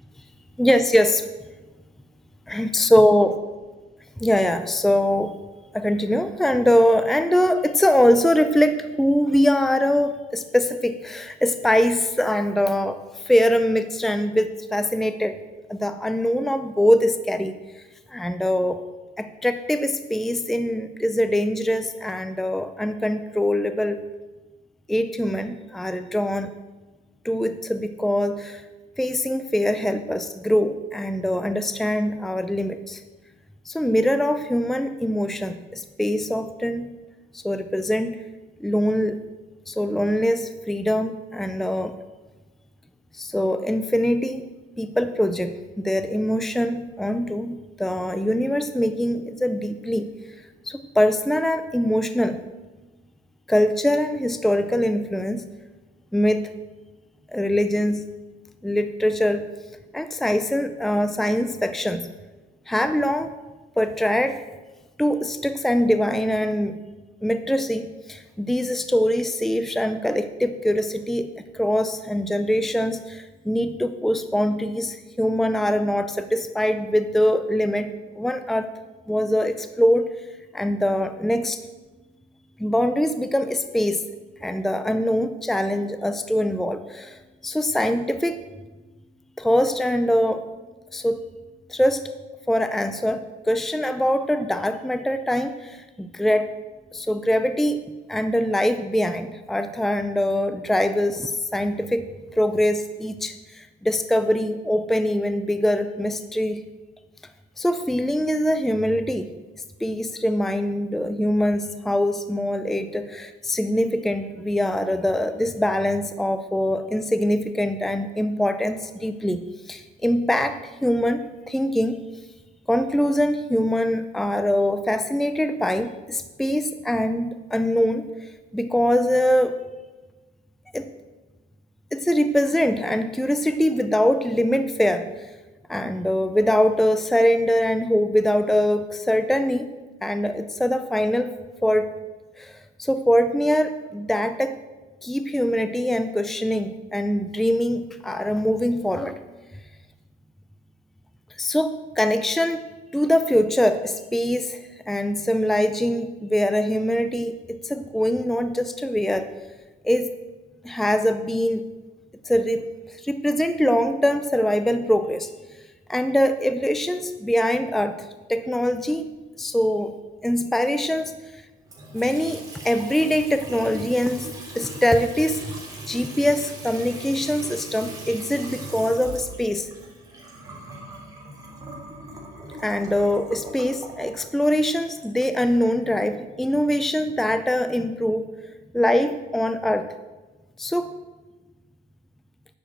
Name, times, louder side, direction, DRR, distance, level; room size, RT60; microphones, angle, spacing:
voice 1, 0.6-1.3 2.5-3.3 4.2-5.3 5.7-15.4 15.7-17.8 18.1-18.8 19.2-24.0 24.9-26.5 27.2-28.6 29.0-33.0 33.7-37.0 37.3-38.2 38.6-39.2 39.7-42.0 43.1-44.5 44.8-50.1 50.6-52.4 53.5-55.4 56.1-56.5 57.3-58.1 58.6-59.5 59.9-62.1 62.7-63.3 63.8-64.4 65.0-66.8 67.2-77.9 78.2-78.7 79.1-80.1 80.5-81.6 82.6-84.0 84.4-88.4 89.4-90.4 90.9-91.3 91.7-92.0 92.5-96.5 96.9-97.8 98.1-106.6 107.6-109.3 109.8-122.0 122.7-129.6 130.7-130.9 131.9-135.3 135.7-139.7 140.0-141.4 141.6-142.0 142.4-144.5 145.0-149.1 151.4-152.6 152.9-159.3 159.8-160.1 160.6-161.6 162.2-162.7 162.9-165.3 165.9-169.1 169.4-169.9 170.2-171.4 171.9-175.5 175.8-179.7 182.6-188.3 188.7-189.9 190.6-190.9, equal, ahead, 10 dB, 0.5 m, -23 dB
Water tap faucet / Sink (filling or washing) / Trickle dribble, 171.6-185.8, right 1 dB, 20° right, 3.4 m, -39 dB
10.0 x 6.9 x 7.5 m, 1.2 s
cardioid pair, 110°, 17 cm